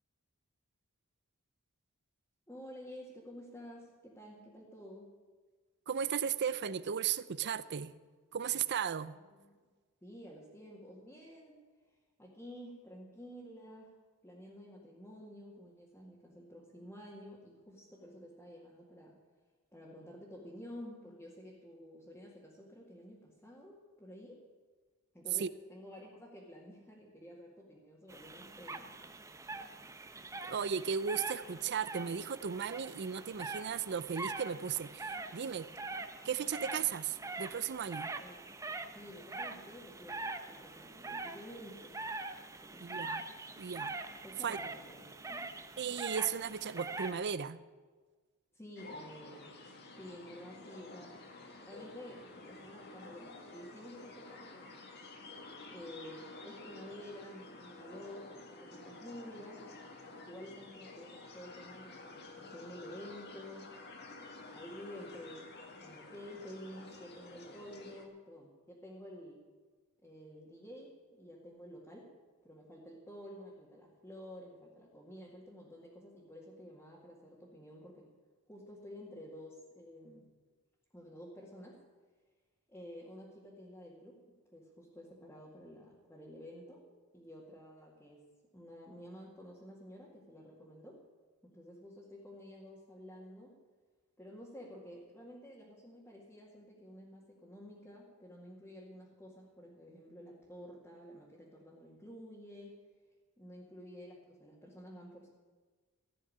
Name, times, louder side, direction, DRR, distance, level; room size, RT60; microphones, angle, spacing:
voice 1, 2.5-5.1 9.3-9.6 10.0-11.6 12.2-19.2 19.7-24.4 25.1-28.9 38.2-38.4 38.9-42.0 42.6-42.9 44.2-45.4 48.5-49.5 50.0-51.1 51.7-54.7 55.7-59.7 60.3-63.7 64.5-69.5 70.0-72.1 72.4-78.1 78.5-80.3 80.9-81.8 82.7-84.2 84.5-86.8 87.1-88.3 88.5-91.0 91.4-93.5 94.2-102.8 103.4-105.3, equal, 10° left, -5 dB, 2.1 m, -51 dB
voice 2, 5.9-8.0 8.3-9.1 25.4-25.5 30.4-35.7 36.2-38.1 42.8-43.3 43.6-43.9 44.4-44.6 45.8-47.6, right 7 dB, 50° right, 16 dB, 0.5 m, -36 dB
sound 1, 28.1-47.1, right 3 dB, 15° right, 0.7 m, -44 dB
sound 2, 48.8-68.1, left 3 dB, 50° left, 1.8 m, -51 dB
15.5 x 6.5 x 9.9 m, 1.4 s
head